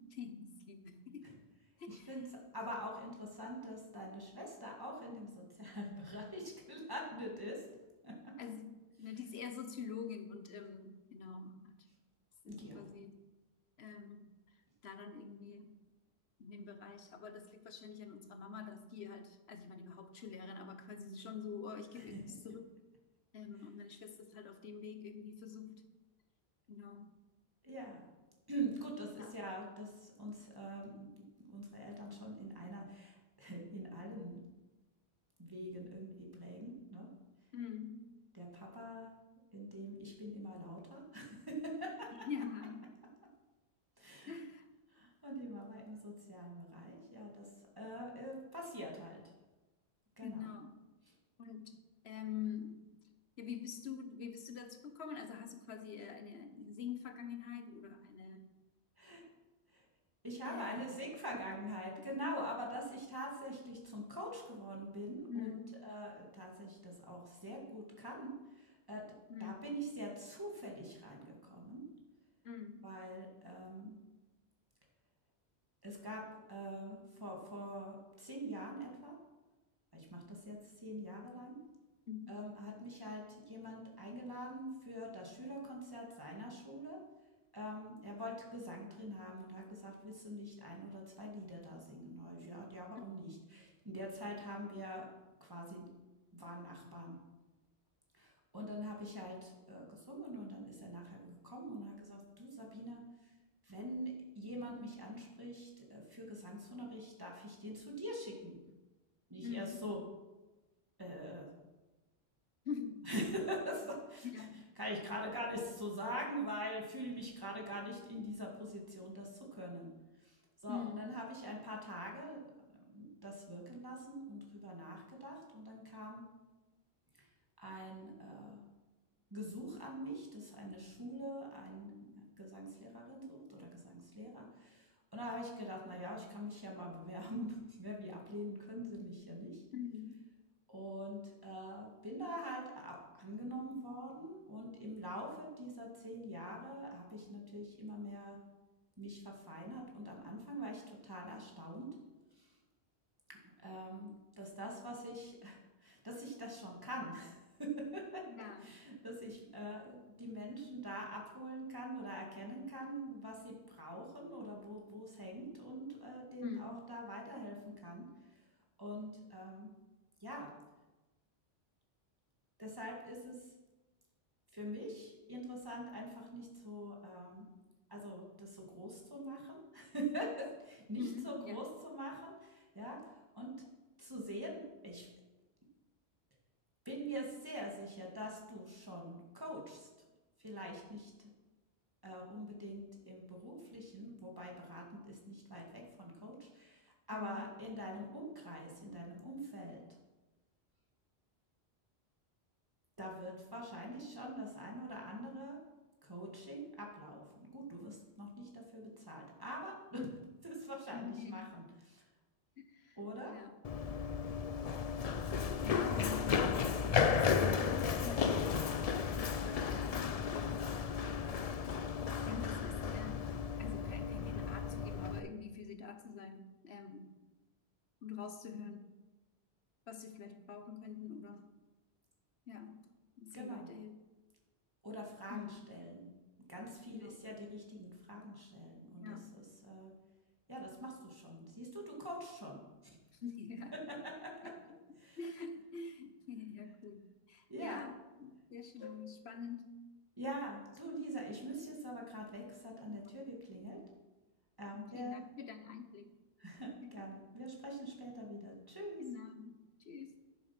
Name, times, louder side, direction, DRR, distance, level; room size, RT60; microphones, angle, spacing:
voice 1, 0.0-1.4 1.8-2.1 8.4-11.8 12.4-13.2 13.8-14.3 14.8-15.7 16.4-22.7 23.3-25.8 26.7-27.1 29.2-29.3 37.5-38.0 42.1-42.9 44.3-44.6 50.2-50.8 51.4-51.8 52.0-52.9 53.4-58.4 60.5-61.0 62.2-62.4 65.3-65.7 69.3-69.6 72.4-72.8 82.1-82.3 109.4-109.8 112.7-113.0 114.3-114.7 114.9-115.0 120.7-121.1 139.7-140.2 158.3-158.7 166.4-166.7 180.9-181.6 197.1-197.5 210.0-210.1 210.9-211.5 212.6-213.0 213.3-213.5 215.6-220.7 222.2-227.1 228.0-228.9 229.9-231.4 232.5-232.8 233.2-234.0 235.3-235.6 236.9-237.1 239.0-239.4 243.2-244.0 244.4-244.5 245.2-249.7 252.9-253.0 254.7-256.1 256.8-257.1 259.0-260.1, left 7 dB, 75° left, 9 dB, 1.2 m, -46 dB
voice 2, 1.9-7.6 8.0-8.3 9.0-9.2 12.5-12.9 21.9-22.2 27.6-28.0 28.5-31.1 31.4-34.4 35.4-37.1 38.3-39.1 39.5-42.1 44.0-44.4 44.9-47.5 47.8-49.2 50.2-50.5 51.1-51.2 59.0-59.2 59.7-59.8 60.2-69.0 69.4-71.8 72.8-74.0 75.8-76.2 76.5-79.2 79.9-81.6 82.3-87.0 87.5-95.1 95.4-95.8 96.3-97.2 98.1-103.3 103.6-108.6 109.3-110.0 111.0-111.5 113.0-119.9 120.2-120.4 120.6-122.4 122.9-126.2 127.2-127.3 127.6-128.6 129.3-139.6 140.7-148.4 149.0-151.9 152.4-152.5 153.3-158.2 158.6-168.0 168.3-168.4 168.8-169.7 170.2-170.5 172.6-173.5 174.5-177.5 177.9-183.5 184.0-185.1 186.9-189.9 190.4-191.1 192.0-199.8 203.0-205.6 206.0-207.2 207.5-210.0 210.4-212.1 213.0-213.4 233.3-233.7 234.8-236.1 236.5-239.9 240.5-242.6 243.7-244.5 245.0-245.3 247.5-247.8 250.2-253.8 254.6-255.2 256.4-259.0, equal, 20° right, -1 dB, 2.3 m, -45 dB
Run, 213.6-225.2, left 6 dB, 50° left, 0.5 m, -34 dB
10.5 x 7.2 x 6.0 m, 1.1 s
omnidirectional pair, 1.1 m